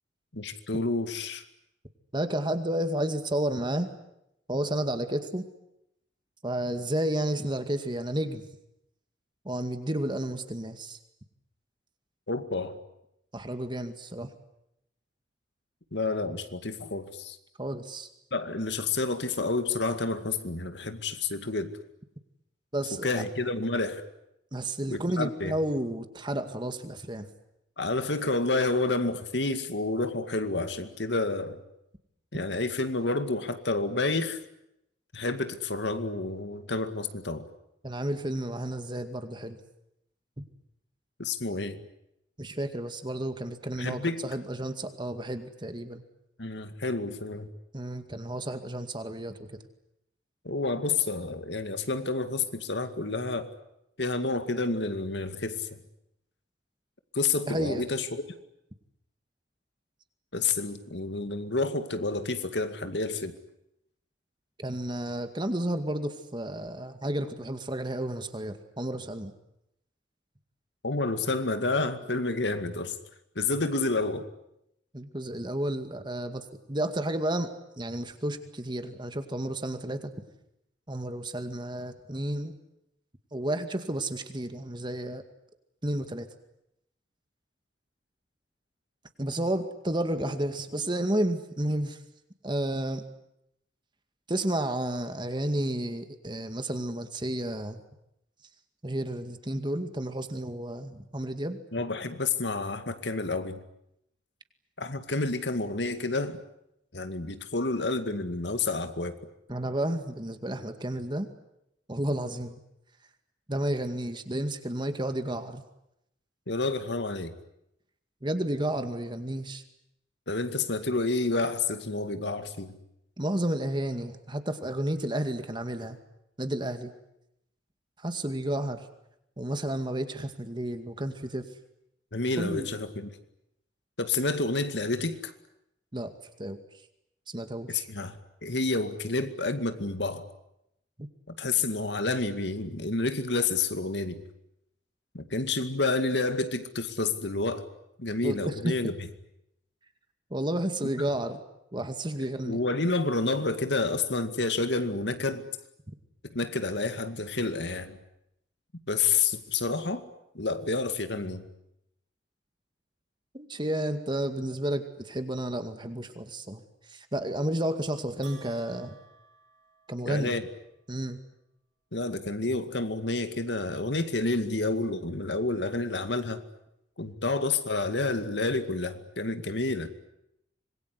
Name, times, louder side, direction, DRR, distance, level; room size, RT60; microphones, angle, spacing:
voice 1, 0.3-1.4 12.3-12.8 15.9-17.4 18.3-21.7 23.0-24.0 24.9-25.5 27.8-31.6 32.3-34.4 35.1-37.5 41.2-41.8 43.8-44.2 46.4-47.5 50.4-53.5 54.0-55.8 57.1-58.1 60.3-63.3 70.8-73.0 73.4-74.3 101.7-103.6 104.8-106.4 106.9-109.2 116.5-117.3 120.3-122.8 132.1-133.1 134.0-135.3 137.7-140.3 141.3-144.2 145.1-147.7 148.0-148.9 152.5-155.5 156.3-158.0 158.9-160.0 160.3-161.4 170.1-170.4 171.9-176.4 177.0-179.9, left 3 dB, 70° left, 9 dB, 2.2 m, -29 dB
voice 2, 2.1-3.9 4.5-5.4 6.4-8.4 9.4-11.0 13.3-14.3 17.6-18.1 22.7-23.2 24.5-27.3 37.8-39.6 40.4-40.5 42.4-46.0 47.7-49.6 57.5-57.8 64.6-69.3 74.9-77.5 77.8-80.2 80.9-82.5 83.3-85.2 85.8-86.3 89.2-92.0 92.4-93.0 94.3-97.8 98.8-101.6 109.5-111.3 111.9-112.5 113.5-115.6 118.2-119.6 123.2-126.0 126.4-126.9 128.0-128.9 129.4-131.5 132.4-132.7 135.9-136.1 136.4-136.6 137.3-137.9 141.0-141.1 148.2-148.9 150.3-151.4 151.7-152.6 163.3-166.6 166.9-169.0 169.9-170.4 170.9-171.2, right 1 dB, 25° right, 8 dB, 2.1 m, -31 dB
Bell, 168.2-170.4, right 5 dB, 85° right, 7.7 m, -54 dB
26.0 x 21.5 x 9.8 m, 0.81 s
head